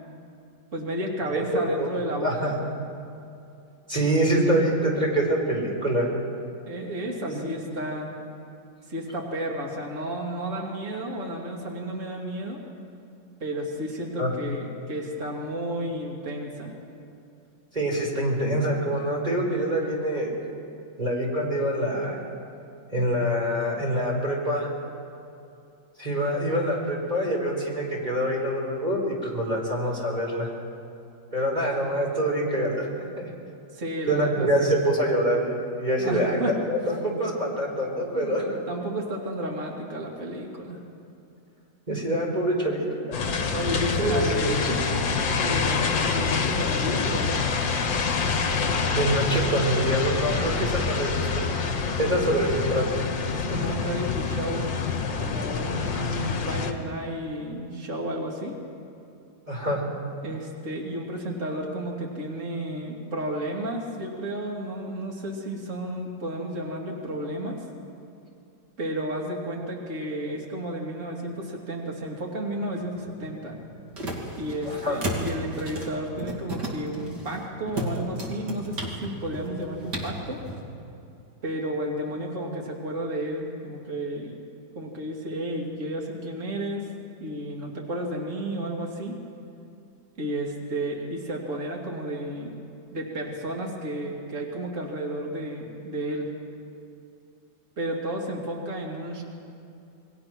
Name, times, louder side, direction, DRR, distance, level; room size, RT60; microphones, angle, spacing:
voice 1, 0.7-2.6 6.7-8.1 8.9-12.6 13.4-16.7 33.7-34.8 36.0-36.5 38.1-40.8 43.5-44.7 45.4-47.3 53.3-54.7 55.2-58.6 60.2-67.6 68.8-73.6 74.4-80.4 81.4-84.3 84.7-86.8 87.2-89.2 90.2-92.5 92.9-96.3 97.8-99.2, right 1 dB, 40° right, -1 dB, 2.9 m, -32 dB
voice 2, 1.3-1.9 2.2-2.5 3.9-6.1 7.3-7.4 14.2-14.3 17.7-20.3 21.0-22.2 22.9-24.7 26.0-30.5 31.3-32.9 33.2-33.3 34.1-36.4 36.7-38.6 41.9-42.9 44.0-44.2 44.5-44.7 48.9-51.3 52.0-52.9 59.5-59.8 74.6-75.0, right 1 dB, 20° right, -3 dB, 4.3 m, -25 dB
sound 1, 43.1-56.7, left 5 dB, 70° left, 2.1 m, -26 dB
sound 2, 72.8-80.6, right 1 dB, 60° right, 3.7 m, -35 dB
28.0 x 21.5 x 6.1 m, 2.7 s
omnidirectional pair, 2.1 m